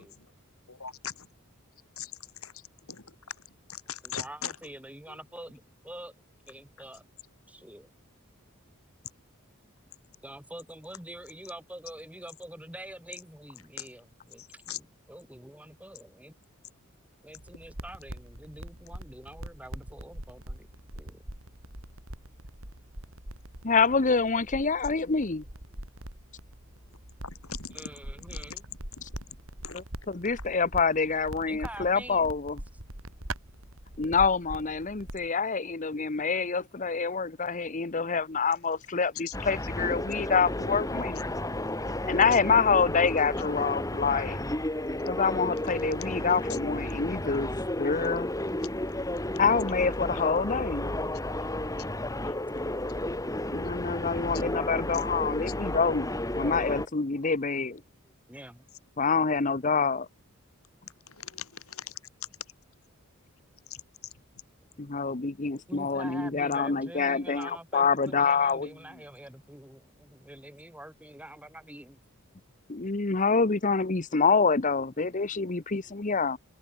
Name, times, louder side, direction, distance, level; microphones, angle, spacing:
voice 1, 0.7-1.1 2.0-3.3 3.7-4.6 5.1-5.2 13.8-13.9 14.4-14.8 26.9-27.9 28.2-28.6 28.9-29.4 29.6-29.8 39.1-39.4 42.3-42.4 46.5-46.6 51.8-51.9 52.2-52.4 54.9-55.0 55.5-55.6 61.1-62.0 63.7-63.8, left 9 dB, 85° left, 5.5 m, -41 dB
voice 2, 4.0-6.1 6.5-7.0 7.5-7.9 10.2-16.3 17.2-20.7 21.0-21.2 24.5-24.6 27.7-28.6 31.5-32.3 42.2-42.8 58.0-58.6 65.7-72.0, right 1 dB, 5° right, 5.9 m, -46 dB
sound 1, 17.4-35.3, right 1 dB, 75° right, 6.3 m, -43 dB
voice 3, 23.6-25.4 29.7-32.6 34.0-41.2 42.1-44.4 45.1-47.5 47.8-48.3 49.4-50.9 53.5-56.1 56.4-57.8 59.0-60.1 64.8-68.7 72.7-76.4, left 5 dB, 35° left, 1.0 m, -26 dB
sound 2, 39.3-56.9, left 1 dB, 15° left, 2.6 m, -32 dB
head